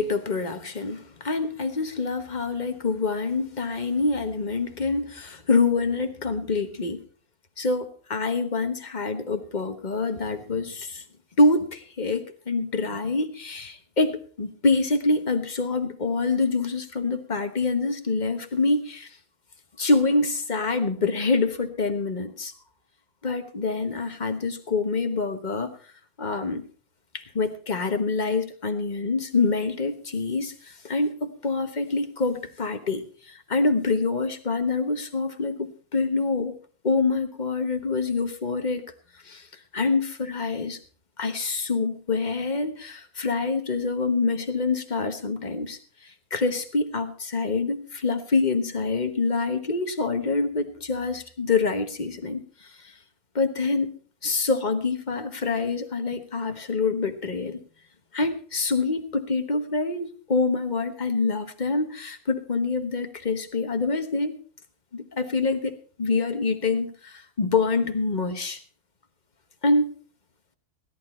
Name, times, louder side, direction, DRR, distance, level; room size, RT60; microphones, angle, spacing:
voice 1, 0.0-7.0 7.6-11.0 11.4-19.1 19.8-22.5 23.2-25.7 26.2-26.6 27.1-36.6 36.8-38.8 39.2-39.5 39.7-40.8 41.2-52.9 53.3-57.6 58.1-64.4 64.9-68.6 69.6-69.9, left 3 dB, 30° left, 7 dB, 1.2 m, -26 dB
16.0 x 11.5 x 4.3 m, 0.42 s
omnidirectional pair, 1.7 m